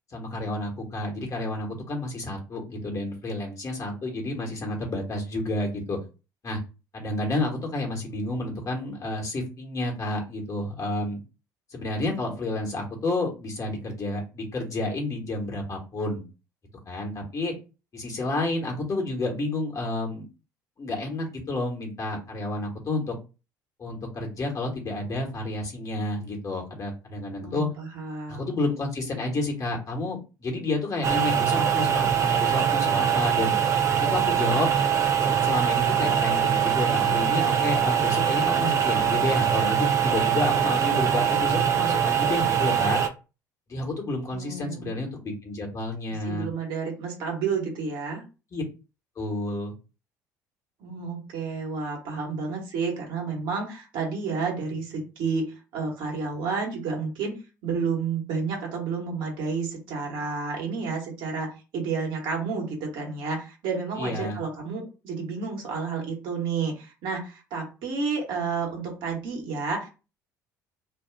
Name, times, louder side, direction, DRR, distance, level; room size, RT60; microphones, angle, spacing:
voice 1, 0.1-6.0 6.4-6.6 6.9-11.2 11.7-16.2 16.9-17.5 17.9-20.3 20.8-23.1 23.8-27.7 28.3-33.5 34.0-34.7 35.2-43.0 43.7-46.5 48.5-48.6 49.2-49.7 64.0-64.4, left 2 dB, 35° left, 1 dB, 1.2 m, -30 dB
voice 2, 27.4-28.5 44.3-44.9 46.2-48.2 50.8-57.3 57.6-69.9, right 5 dB, 55° right, 0 dB, 1.3 m, -30 dB
sound 1, 31.0-43.1, right 8 dB, 30° right, 0.6 m, -23 dB
2.7 x 2.3 x 3.6 m, 0.31 s
figure-of-eight pair, 60°, 10 cm